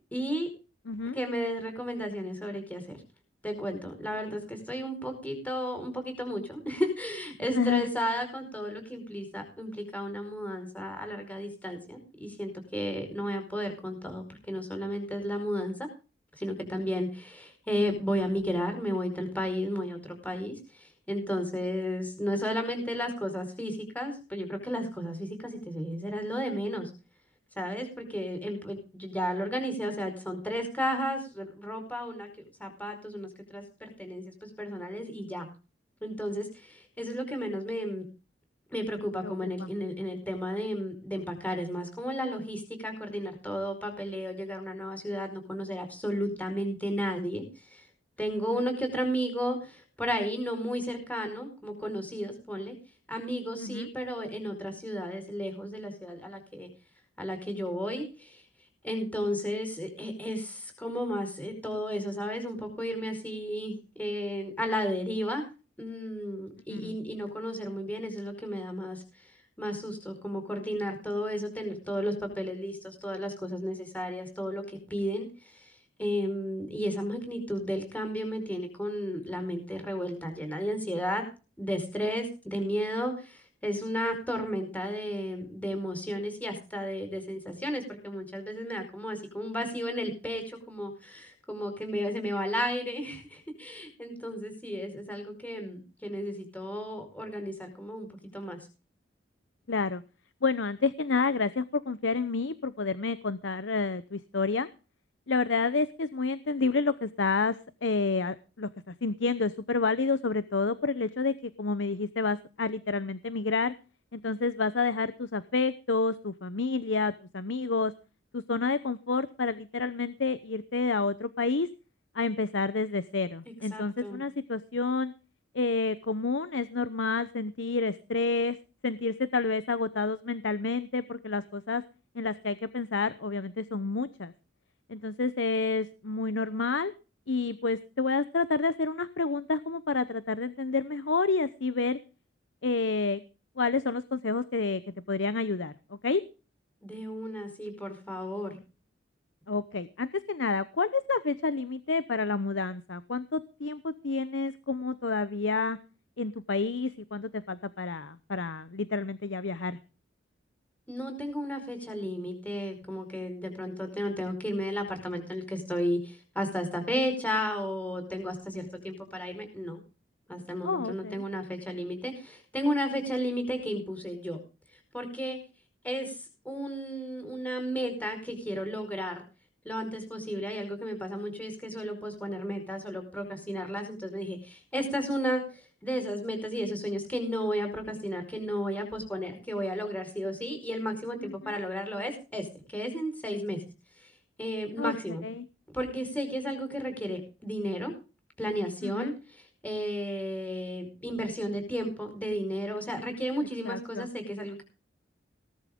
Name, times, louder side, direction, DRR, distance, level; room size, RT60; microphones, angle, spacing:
voice 1, 0.1-0.5 1.1-3.0 3.4-15.9 16.4-26.9 27.6-32.3 32.6-35.5 36.0-38.0 38.7-47.8 48.2-52.7 53.1-56.7 57.2-58.4 58.8-65.4 65.8-74.6 74.9-75.7 76.0-81.2 81.6-98.1 98.3-98.6 123.7-124.2 146.8-148.6 160.9-169.8 170.3-174.4 174.9-175.4 175.8-176.2 176.4-179.2 179.6-192.5 192.7-193.6 194.0-194.1 194.4-195.2 195.7-197.9 198.4-199.1 199.6-204.6, equal, 10° left, 5 dB, 5.0 m, -33 dB
voice 2, 0.9-1.2 7.5-7.9 39.2-39.7 48.3-48.6 53.6-53.9 66.7-67.0 99.7-100.0 100.4-104.7 105.3-107.6 107.8-113.7 114.1-117.9 118.3-121.7 122.1-125.1 125.5-128.6 128.8-131.8 132.1-134.3 134.9-136.9 137.3-142.0 142.6-143.2 143.6-144.8 145.1-146.2 149.5-155.8 156.2-159.8 170.6-171.2 191.2-191.5 194.8-194.9 195.2-195.5 198.8-199.1 203.6-204.1, left 4 dB, 75° left, 15 dB, 0.8 m, -29 dB
19.0 x 11.5 x 3.7 m, 0.33 s
head